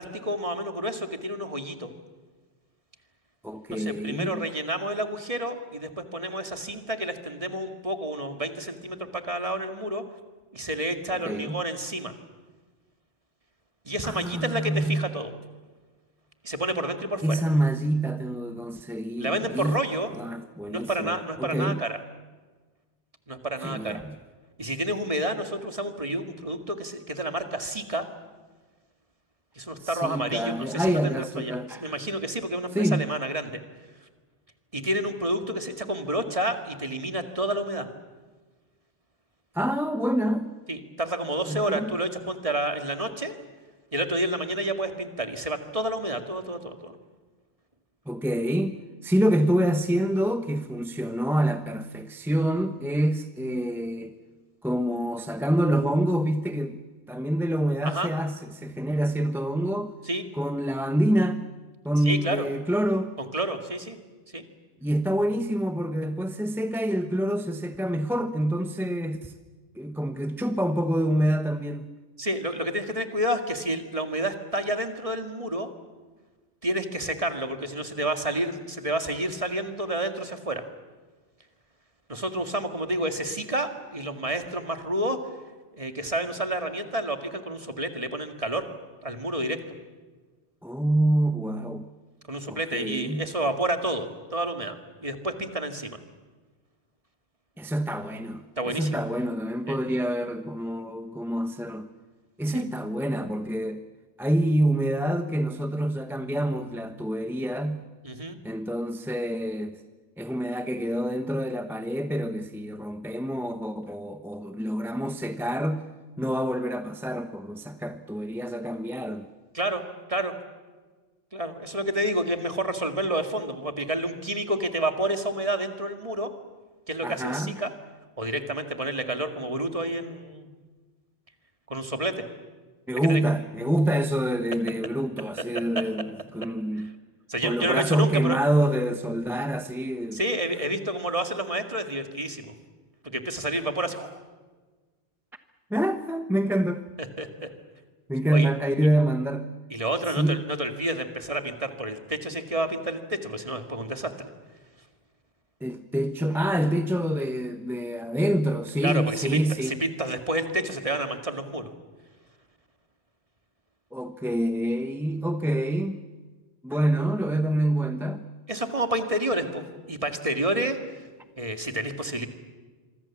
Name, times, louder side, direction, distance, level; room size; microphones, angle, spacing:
voice 1, 0.0-1.9 3.7-10.0 10.5-12.1 13.9-15.3 16.4-17.4 19.2-20.1 20.7-22.0 23.3-24.0 24.6-28.1 29.6-33.6 34.7-37.9 40.7-43.3 43.9-47.0 57.8-58.1 60.1-60.2 62.0-62.5 63.2-64.0 64.3-64.4 72.2-75.7 76.6-80.6 82.1-85.2 85.7-88.7 89.0-89.6 92.3-96.0 98.6-99.0 99.7-99.8 102.5-102.6 108.0-108.4 119.5-119.8 120.1-120.3 121.3-126.3 126.9-127.7 128.2-130.5 131.7-132.3 133.1-133.2 137.3-138.4 140.1-142.5 143.0-144.2 147.2-147.5 148.3-148.5 149.7-154.3 158.8-161.7 168.5-170.8 171.4-172.3, right 1 dB, 30° right, 2.2 m, -29 dB
voice 2, 3.4-4.5 11.1-11.6 14.0-15.1 17.2-19.8 20.1-21.8 23.6-24.1 29.8-32.0 32.7-33.1 39.5-40.6 41.4-41.9 48.1-54.1 54.6-56.8 57.1-59.9 60.3-61.5 61.8-63.2 64.8-69.3 69.7-71.9 90.6-91.9 92.5-93.3 97.6-101.9 102.4-103.8 104.2-107.9 108.4-109.8 110.2-115.8 116.2-119.3 127.0-127.6 132.9-137.0 137.4-140.2 145.7-146.9 148.1-149.5 150.2-150.5 155.6-159.8 163.9-166.0 166.6-168.3, right 1 dB, ahead, 0.9 m, -27 dB
26.5 x 23.5 x 7.3 m
omnidirectional pair, 1.2 m